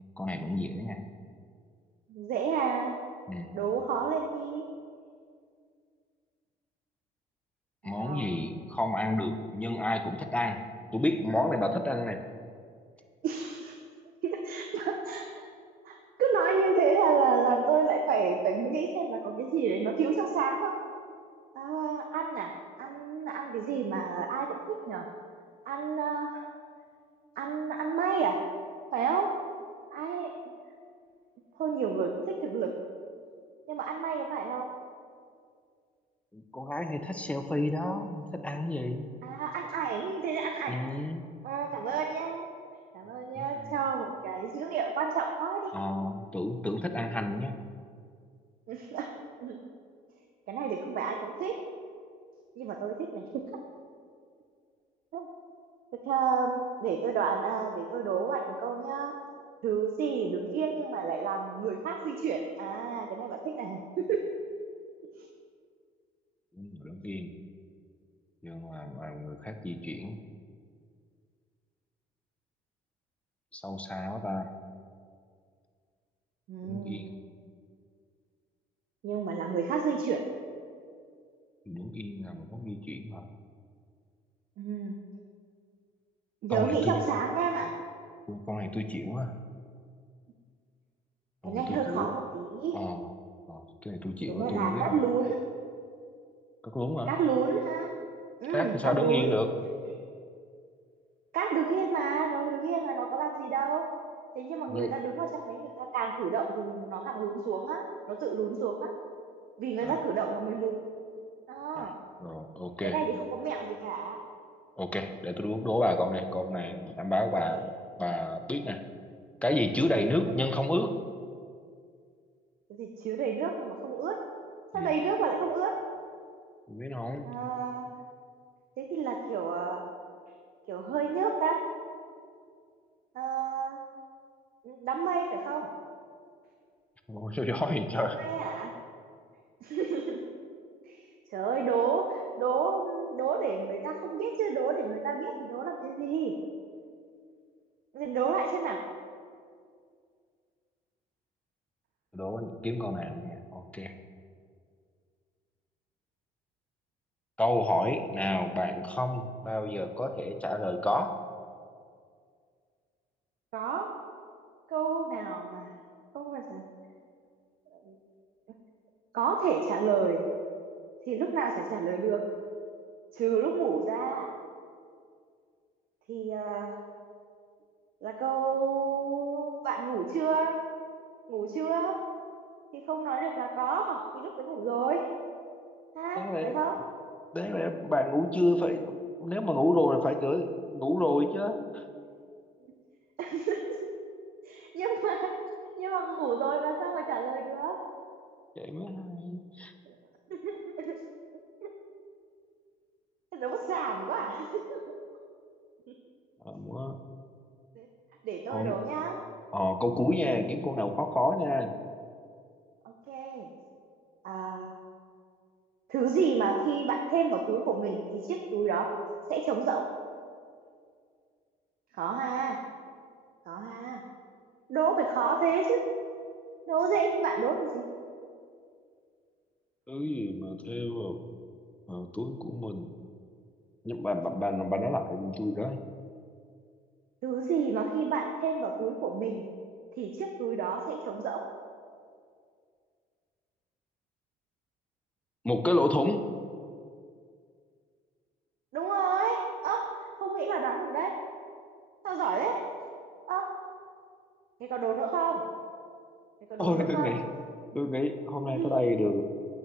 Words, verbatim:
Con này cũng dễ nha. Dễ à? Ừ. Đố khó lên đi. Món Nào. gì không ăn được nhưng ai cũng thích ăn? Tôi biết món này bà thích ăn này. Cứ nói như thế là là là tôi lại phải phải nghĩ xem là có cái gì đấy nó thiếu trong sáng không. À, ăn à? Ăn ăn cái gì mà ai cũng thích nhở? Ăn ờ, ăn ăn may à? Phải không? Ai thôi, nhiều người cũng thích thực lực, nhưng mà ăn may có phải không? Con gái hay thích selfie đó, thích ăn cái gì? À, ăn ảnh, thế là ăn ảnh à? Ừ. Ờ, cảm ơn nhé, cảm ơn nhé cho một cái dữ liệu quan trọng quá đi. Ờ, tưởng tưởng thích ăn hành nhá. Cái này thì không phải ai cũng thích, nhưng mà tôi thích này. Thế, um, để tôi đoán, à, để tôi đố bạn một câu nhá. Thứ gì đứng yên nhưng mà lại làm người khác di chuyển? À, cái này bạn thích này. Ừ, đứng yên nhưng mà, mà người khác di chuyển. Sâu xa quá ta. Đứng Ừm, yên nhưng mà làm người khác di chuyển. thì đứng yên là người khác di chuyển mà. Ừm, Câu nhớ này nghĩ trong tôi sáng nha. câu này tôi chịu á. Cái Rồi này tôi hơi khó thua. một tí. Ờ, ờ, cái này tôi chịu Cái rồi, này tôi không là biết cát rồi. lún. Cất lún hả? Cát lún ha. Cát Ừ, làm sao cát đứng yên lún. được? Cát đứng yên mà, nó đứng yên mà nó có làm gì đâu. Thế nhưng mà người Nhưng ta đứng ở trong đấy, người ta càng cử động thì nó càng lún xuống á. Nó tự lún xuống á, vì người ta à, cử động nó mới lún à, đó. rồi ok. Cái này thì không có mẹo gì cả. Ok, để tôi đố, đố bà câu này, câu này đảm bảo bà Ok. bà biết nè. Cái gì chứa đầy nước nhưng không ướt? Cái gì chứa đầy nước nhưng mà không ướt? Sao Ừ, đầy nước mà lại không ướt? tôi biết không? À, thế thì là kiểu ờ, kiểu hơi nước ta. À, đám mây phải không? Ôi trời ơi trời. Đám mây à? Trời ơi, đố đố đố để người ta không biết chứ, đố để người ta biết thì đố làm cái gì? Mình đố lại xem nào. Đố kiếm câu nào nha. Ok. Câu hỏi nào bạn không bao giờ có thể trả lời có? Có câu nào mà không bao giờ có thể trả lời thì lúc nào chả trả lời được, trừ lúc ngủ ra. Thì ờ, là câu bạn ngủ chưa? Ngủ chưa? Thì không nói được là có, thì lúc đấy ngủ rồi ha, Đáng lẽ phải không? đáng lẽ bạn ngủ chưa phải, nếu mà ngủ rồi phải cỡ ngủ rồi chứ. nhưng mà nhưng mà ngủ rồi mà sao mà trả lời được? Vậy mới hay. Đố xàm quá à. Ờ, quá. Để tôi Thôi, đố nhá. ờ, câu cuối nha, kiếm câu nào khó khó nha. Ok. À, thứ gì mà khi bạn thêm vào túi của mình thì chiếc túi đó sẽ trống rỗng? Khó ha, khó ha. Đố phải khó thế chứ, đố dễ như bạn đố làm gì. Thứ gì mà theo vào, vào túi của mình? Nhưng bà bà bà, bà nói lại giùm tôi đó. Thứ gì mà khi bạn thêm vào túi của mình thì chiếc túi đó sẽ trống rỗng? Một cái lỗ thủng. Đúng rồi. Ơ, không nghĩ là đoán được đấy. Sao giỏi đấy. Ơ, thế có đố nữa không? Thế có đố Thôi nữa tôi nghĩ không? tôi nghĩ hôm nay tới đây được.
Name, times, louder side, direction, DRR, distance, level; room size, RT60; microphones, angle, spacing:
voice 1, 0.2-1.0 3.3-3.6 7.8-10.6 10.9-12.2 36.3-39.1 40.7-41.2 43.3-43.8 45.7-47.5 66.6-67.3 68.4-70.2 73.5-74.5 76.6-77.2 81.7-83.2 86.5-87.0 88.3-89.4 91.4-92.1 92.7-93.1 93.5-94.9 96.6-97.1 98.5-99.5 104.7-104.9 109.8-110.0 111.7-111.9 112.2-113.0 114.8-117.7 118.0-118.8 119.4-120.9 124.7-124.9 126.7-127.3 137.1-138.2 152.1-153.9 157.4-161.2 186.1-186.6 187.3-191.8 198.6-199.7 206.4-207.0 208.5-208.8 209.5-211.7 229.9-231.2 231.9-232.9 233.8-235.8 245.4-246.2 256.6-257.2 257.7-259.2, left 1 dB, 10° left, 6 dB, 0.5 m, -30 dB
voice 2, 2.1-2.9 3.5-4.6 7.8-8.3 13.2-13.8 14.2-15.5 15.8-20.7 21.6-22.5 22.8-25.1 25.7-26.5 27.4-28.4 28.9-29.3 29.9-30.3 31.6-32.7 33.7-34.7 39.2-40.8 41.4-42.5 42.9-45.7 48.7-49.1 49.4-49.6 50.5-51.6 52.6-53.4 55.1-55.3 56.1-59.1 59.6-64.2 76.5-77.1 79.0-80.2 84.6-85.0 86.4-87.7 91.5-92.8 94.3-95.4 97.1-97.9 98.4-99.3 101.3-103.8 104.4-108.9 109.6-110.8 111.5-111.9 112.8-114.2 117.5-117.6 122.7-124.2 124.7-125.7 127.3-127.9 128.8-129.8 130.7-131.6 133.1-133.8 134.6-135.7 138.2-138.7 139.6-140.2 140.9-141.0 141.3-146.3 147.9-148.8 163.5-163.9 164.7-165.7 166.1-166.6 167.9-168.0 169.1-170.2 171.1-172.2 173.1-174.3 176.1-176.8 178.0-180.6 181.3-182.0 182.7-185.1 186.0-186.8 193.2-193.8 194.5-195.3 195.8-197.8 199.9-200.0 200.3-201.0 201.6-201.7 203.3-204.8 207.8-207.9 208.2-209.2 212.8-213.5 214.2-214.8 215.9-218.9 219.3-219.8 221.9-222.6 223.5-224.0 224.7-225.8 226.7-227.8 237.2-239.4 240.0-241.4 248.7-249.9 250.2-251.1 252.0-252.6 253.3-253.5 254.6-255.4 256.5-257.1 258.4-258.8, right 6 dB, 60° right, 4 dB, 0.6 m, -30 dB
8.8 x 8.8 x 3.1 m, 2.2 s
cardioid pair, 110°, 17 cm